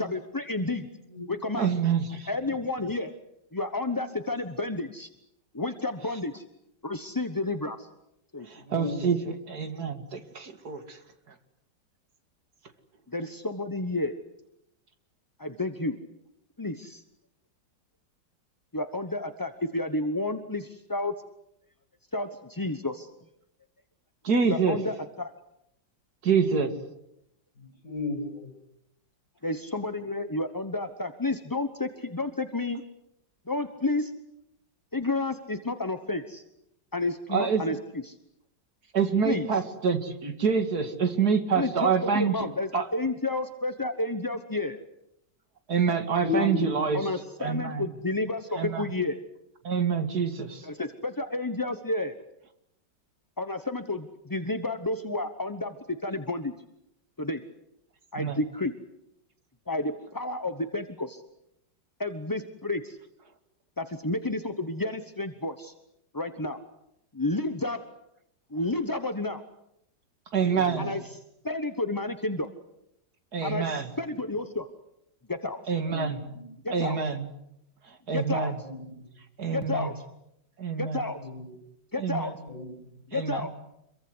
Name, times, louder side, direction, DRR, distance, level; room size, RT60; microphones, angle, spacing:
voice 1, 0.0-0.9 1.3-1.7 2.3-3.1 3.5-5.1 5.5-6.4 6.8-7.9 8.3-8.5 13.1-14.2 15.4-16.0 16.6-17.0 18.7-21.1 22.1-23.1 24.5-25.3 29.4-32.8 33.5-34.1 34.9-36.4 36.9-37.7 38.1-38.2 39.2-39.5 41.6-44.8 46.3-46.5 46.9-49.2 50.7-52.2 53.4-56.5 57.2-57.4 58.1-58.7 59.7-61.2 62.0-63.0 63.8-65.7 66.1-66.6 67.1-67.8 68.5-69.4 70.8-71.0 71.4-72.5 73.4-73.7 74.0-74.7 75.3-75.6 76.6-77.0 78.1-78.5 79.5-79.9 80.8-81.2 81.9-82.3 83.1-83.5, left 2 dB, 15° left, 8 dB, 0.7 m, -31 dB
voice 2, 1.5-2.3 6.0-6.2 8.4-11.4 24.2-24.8 26.2-26.7 37.3-37.8 38.9-42.5 42.7-42.9 45.7-47.1 47.4-47.9 48.5-48.9 49.6-50.6 58.1-58.4 70.3-70.9 73.3-73.9 75.7-76.2 76.7-77.3 77.8-78.6 79.4-80.0 80.6-81.0 82.0-82.4 83.1-83.5, right 6 dB, 55° right, 8 dB, 2.8 m, -27 dB
voice 3, 8.5-9.0 27.6-28.5 46.2-46.7 70.3-70.9 75.8-76.4 78.5-78.9 80.9-81.6 82.4-83.0, left 4 dB, 45° left, 4 dB, 6.8 m, -35 dB
26.5 x 23.0 x 8.0 m, 0.80 s
omnidirectional pair, 2.0 m